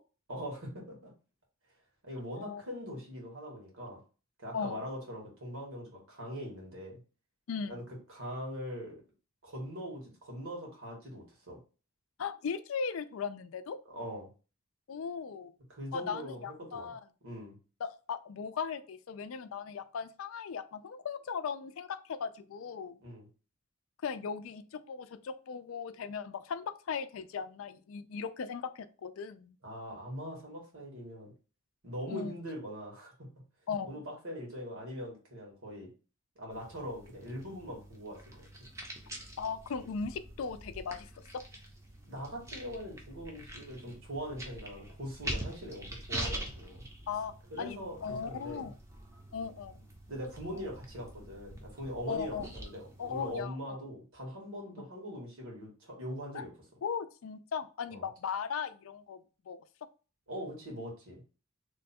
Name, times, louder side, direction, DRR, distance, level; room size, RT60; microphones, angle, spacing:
voice 1, 0.3-1.1 2.0-4.0 4.4-7.0 7.7-7.8 8.1-9.0 9.4-11.6 13.9-14.3 15.7-16.9 17.2-17.6 23.0-23.3 29.6-31.3 31.8-33.3 33.8-35.9 36.3-38.7 42.0-46.8 47.5-48.6 50.1-56.5 57.9-58.0 60.3-61.2, equal, 85° right, -1 dB, 1.7 m, -42 dB
voice 2, 4.5-4.8 7.5-7.9 12.2-13.8 14.9-15.5 15.9-17.0 17.8-23.0 24.0-29.6 32.1-32.4 33.7-33.9 39.4-41.4 47.1-48.7 49.3-49.9 50.5-50.6 52.1-52.5 53.0-53.8 54.8-54.9 56.3-56.4 56.8-59.2 59.5-59.6, left 6 dB, 70° left, 12 dB, 0.4 m, -38 dB
sound 1, 36.5-53.4, right 1 dB, 15° right, 0.6 m, -45 dB
3.1 x 2.2 x 4.2 m, 0.35 s
head